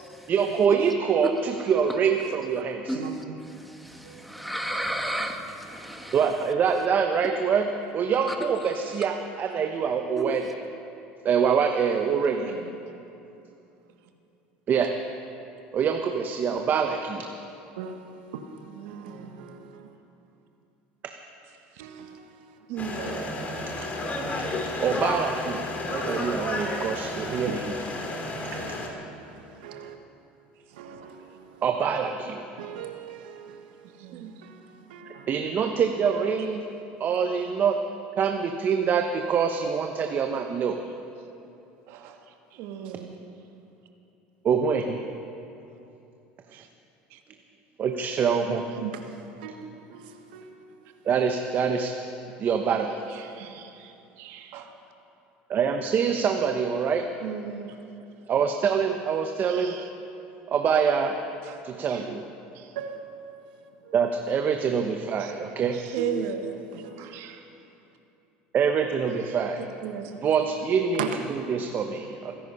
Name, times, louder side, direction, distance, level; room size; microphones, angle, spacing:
voice 1, 0.3-3.0 6.1-10.4 11.2-12.5 14.7-14.9 15.7-17.2 24.8-25.6 25.9-27.8 31.6-32.4 35.3-36.6 37.0-37.8 38.2-40.8 44.4-45.0 46.5-46.6 47.8-48.7 51.0-51.9 52.4-53.0 55.5-57.1 58.3-59.7 60.5-61.1 61.6-62.2 63.9-65.8 68.5-69.7 70.2-72.4, right 6 dB, 40° right, 1.0 m, -25 dB
voice 2, 2.8-6.4 8.3-8.4 10.2-10.3, equal, ahead, 1.9 m, -33 dB
voice 3, 12.4-12.7 18.7-19.4 22.7-23.0 28.8-28.9 34.0-34.3 40.3-40.4 41.9-42.2 42.5-43.2 46.5-46.7 47.1-47.2 53.1-54.7 57.2-57.7 59.5-59.9 61.4-61.6 61.9-62.0 62.5-62.7 65.2-65.3 65.7-66.5 66.7-67.3 69.2-69.4 69.8-70.2, right 9 dB, 65° right, 1.4 m, -37 dB
sound 1, 22.8-28.9, left 2 dB, 30° left, 2.9 m, -31 dB
voice 4, 29.6-29.9 30.8-31.2 32.6-33.3 34.9-35.1 48.8-48.9 49.4-49.6 50.3-50.5 62.8-63.1 66.0-66.1 71.0-71.1, right 10 dB, 85° right, 1.1 m, -36 dB
22.5 x 11.0 x 5.6 m
supercardioid pair, 90°, 5 cm